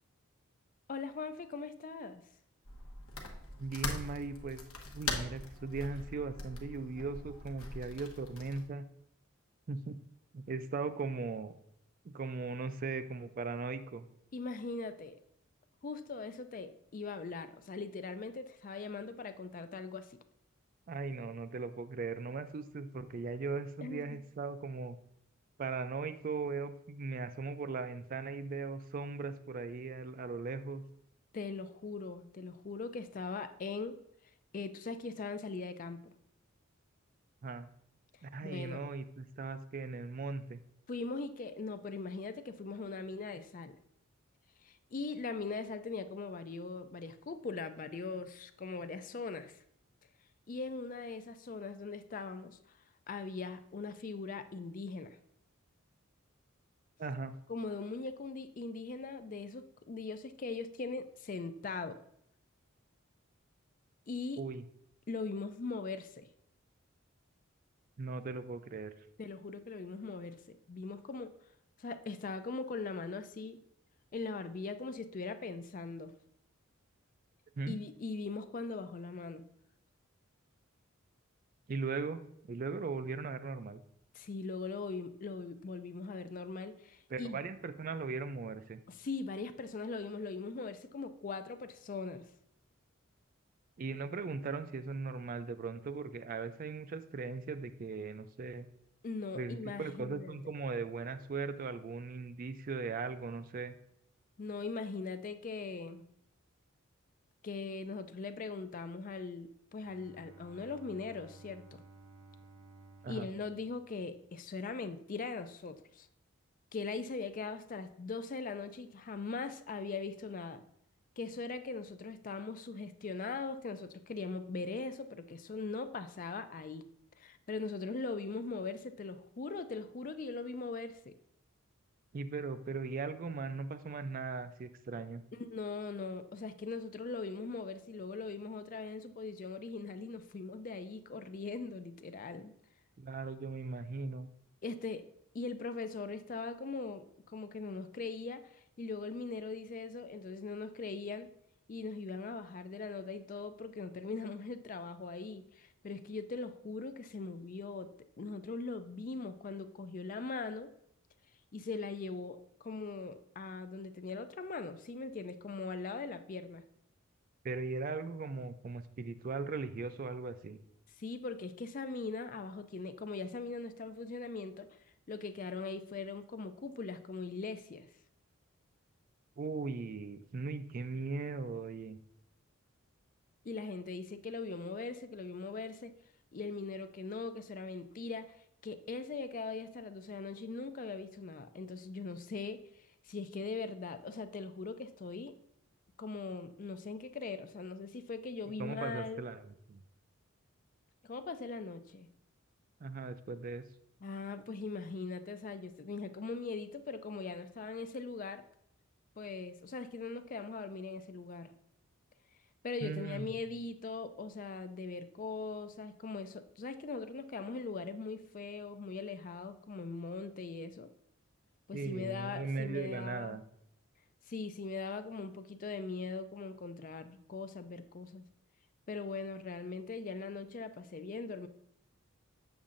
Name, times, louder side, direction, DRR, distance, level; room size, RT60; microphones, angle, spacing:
voice 1, 0.9-2.2 14.3-15.2 15.8-20.2 23.8-24.0 31.3-34.0 34.5-36.1 38.4-38.8 40.9-43.8 44.6-49.6 50.5-52.8 53.1-55.2 57.5-62.0 64.1-64.4 65.1-66.3 69.2-71.3 71.8-73.6 74.1-76.1 77.7-79.4 84.1-87.4 88.9-92.2 99.0-100.4 104.4-106.1 107.4-111.8 113.1-116.1 116.7-120.6 121.2-126.8 127.2-131.1 135.3-142.5 144.6-145.0 145.3-151.3 151.7-157.9 158.2-160.7 161.5-166.6 171.0-174.8 175.1-177.9 183.4-185.9 186.3-188.4 188.6-195.3 196.0-199.2 201.0-202.1 204.0-208.4 209.2-211.5 212.6-220.9 221.7-223.4 224.3-228.3 228.9-231.5, left 4 dB, 40° left, 11 dB, 0.4 m, -41 dB
sound 1, 2.6-8.6, left 3 dB, 85° left, 1.0 m, -42 dB
voice 2, 3.6-4.6 4.9-8.8 9.7-10.0 10.3-11.6 12.0-14.1 20.9-25.0 25.6-30.8 37.4-37.7 38.2-40.6 57.0-57.3 64.4-64.6 68.0-68.9 77.6-77.8 81.7-82.2 82.5-83.8 87.1-88.8 93.8-98.7 99.3-103.8 113.0-113.3 132.1-135.2 143.0-144.3 167.4-170.6 179.4-182.0 198.6-199.8 202.8-203.6 212.8-213.3 221.7-223.4, right 4 dB, 40° right, 12 dB, 0.4 m, -39 dB
Bowed string instrument, 109.7-114.7, right 3 dB, 90° right, 0.8 m, -57 dB
7.3 x 7.0 x 2.5 m, 0.72 s
head